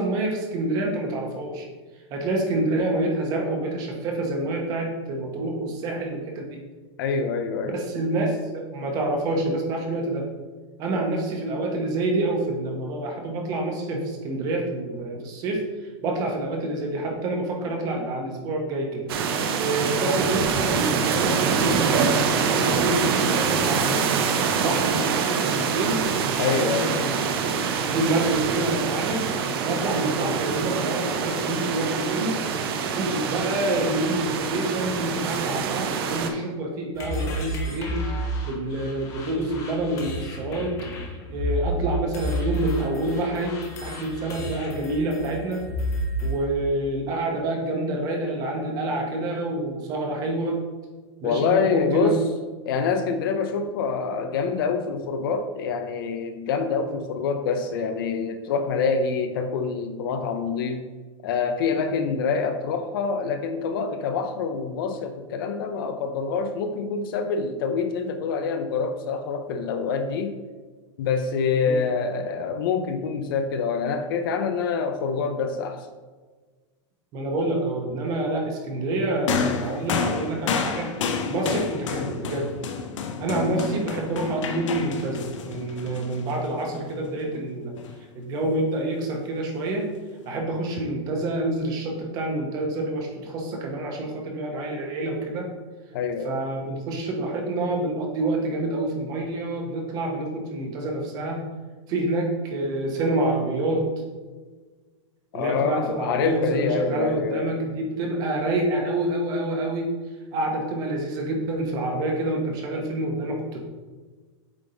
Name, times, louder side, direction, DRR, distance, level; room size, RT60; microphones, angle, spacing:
voice 1, 0.0-1.7 2.1-6.6 7.7-10.3 10.8-19.1 19.3-24.1 24.6-26.0 26.3-27.3 27.9-29.2 29.6-32.4 32.9-38.1 38.4-40.8 41.3-45.7 46.2-50.6 51.2-52.1 71.6-71.8 77.1-80.9 81.3-82.5 83.2-87.7 88.1-89.9 90.2-95.5 96.2-101.5 101.9-103.9 105.3-109.9 110.3-113.6, right 2 dB, 25° right, 1 dB, 1.0 m, -27 dB
voice 2, 7.0-7.8 26.4-27.0 51.2-52.2 52.6-60.9 61.2-70.4 71.0-75.9 95.9-96.4 105.3-107.6, left 5 dB, 50° left, 8 dB, 0.5 m, -26 dB
sound 1, 19.1-36.3, right 6 dB, 55° right, 0.7 m, -25 dB
sound 2, 36.9-46.4, equal, 20° left, 0.9 m, -30 dB
sound 3, 79.3-86.8 87.8-87.9, left 5 dB, 85° left, 0.8 m, -30 dB
8.2 x 3.5 x 3.8 m, 1.4 s
supercardioid pair, 175°, 15 cm